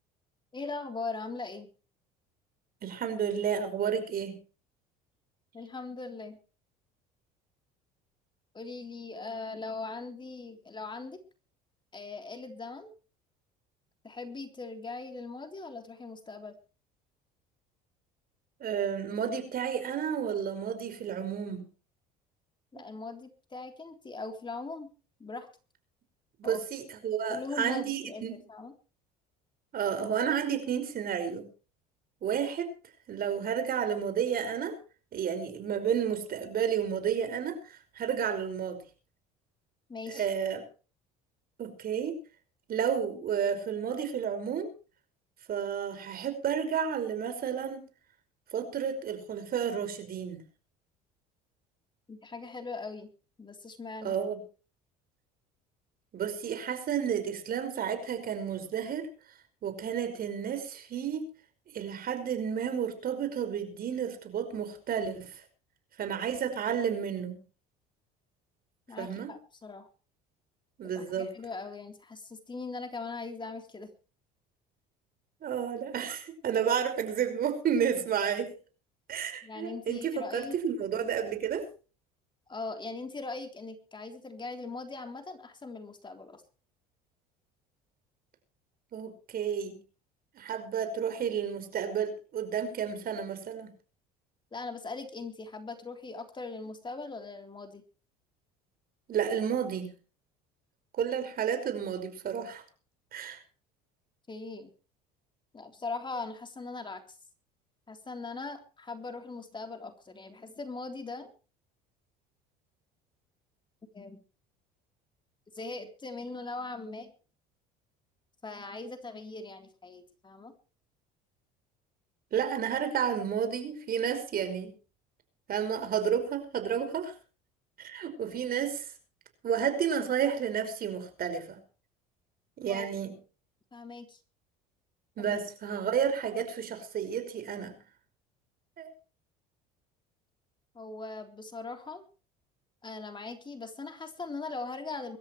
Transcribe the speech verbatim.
ايه الاخبار؟ عامله ايه؟ الحمد لله، اخبارك ايه؟ الحمد لله. قولي لي، آه لو عندي لو عندك آه آلة زمن، تحبي ترجعي للماضي ولا تروحي المستقبل؟ آه، الماضي بتاعي انا ولا ماضي في العموم؟ لا، الماضي بتاعك انتي او في العموم براحتك. هو بصي، هو كلهم ماضي في عندي الاخر، اتن- فاهمه؟ اه هو انا عندي اتنين سيناريو. واحد، لو هرجع لماضية انا، يعني ما بين مستقبلي وماضية انا، هرجع للماضي. ماشي. آه، اوكي. لو آه، في الماضي في العموم، فهحب ارجع لمثلا فترة الخلفاء الراشدين. دي حاجه حلوه قوي، بس اشمعنى؟ اه بصي، حاسة ان الاسلام ساعتها كان مزدهر، وكانت الناس فيه الى حد ما مرتبطة بالدين ارتباط مختلف، فانا عايزة اتعلم منه. معاكي فاهمة؟ حق بصراحه. تبقى حاجه بالظبط. حلوه قوي، يعني حسستيني ان انا كمان عايزه اعمل كده. اه لا انا بعرف اجذب الناس معايا. يعني انتي انتي فكرتي في رايك؟ الموضوع ده قبل كده؟ اه، يعني انتي رايك انك عايزه ترجعي للماضي عامه احسن من المستقبل اصلا؟ اوكي. حابة تروحي للمستقبل قدام كام سنة مثلا؟ لا، انا بسألك انتي حابة تروحي اكتر للمستقبل ولا للماضي؟ لا، الماضي. كل الحالات الماضي بصراحة. اوكي. لا بصراحة انا حاسة ان انا العكس. حاسة ان انا حابة اروح المستقبل اكتر، يعني بحس الماضي ده زهقت منه نوعا ما، فعايزة تغيير يعني في حياتي، فاهمة؟ لا، انا هرجع الماضي. في ناس يعني، فاهمة، هضربها هضربها وفي ناس، وهدي نصايح لنفسي مختلفة اه، يعني. فاهماكي. فاهماكي. بس فهغير حاجات في شخصيتي أنا. هو بصراحة انا معاكي، بس انا حاسة ان انا لو هرجع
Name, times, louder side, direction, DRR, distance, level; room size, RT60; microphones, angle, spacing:
voice 1, 0.5-1.7 5.5-6.4 8.5-11.2 11.9-12.9 14.0-16.6 22.7-24.9 25.2-25.5 26.4-26.6 27.3-28.7 39.9-40.3 52.1-53.1 53.4-54.2 68.9-69.9 70.8-73.9 79.4-80.6 82.5-86.4 94.5-97.8 104.3-104.7 105.5-107.2 107.9-111.3 113.9-114.2 115.5-117.1 118.4-120.6 132.7-132.9 133.7-134.2 135.2-135.4 140.8-142.0 142.8-145.2, left 3 dB, 25° left, 6 dB, 3.5 m, -40 dB
voice 2, 2.8-4.4 18.6-21.7 22.7-22.8 26.4-28.4 29.7-31.5 32.2-32.7 33.1-34.8 35.1-38.8 40.1-40.6 41.6-42.1 42.7-44.7 45.5-47.8 48.5-50.4 54.0-54.4 56.1-59.1 59.6-61.2 61.7-65.4 66.0-67.4 69.0-69.3 70.8-71.3 75.4-78.5 79.1-81.7 88.9-89.8 90.4-93.7 99.1-99.9 101.0-102.6 103.1-103.4 122.3-124.7 125.5-127.1 127.8-128.9 129.4-131.6 132.6-133.1 135.2-137.7 138.8-138.9, right 8 dB, 50° right, 8 dB, 5.3 m, -31 dB
24.0 x 13.5 x 3.2 m, 0.36 s
supercardioid pair, 80°, 20 cm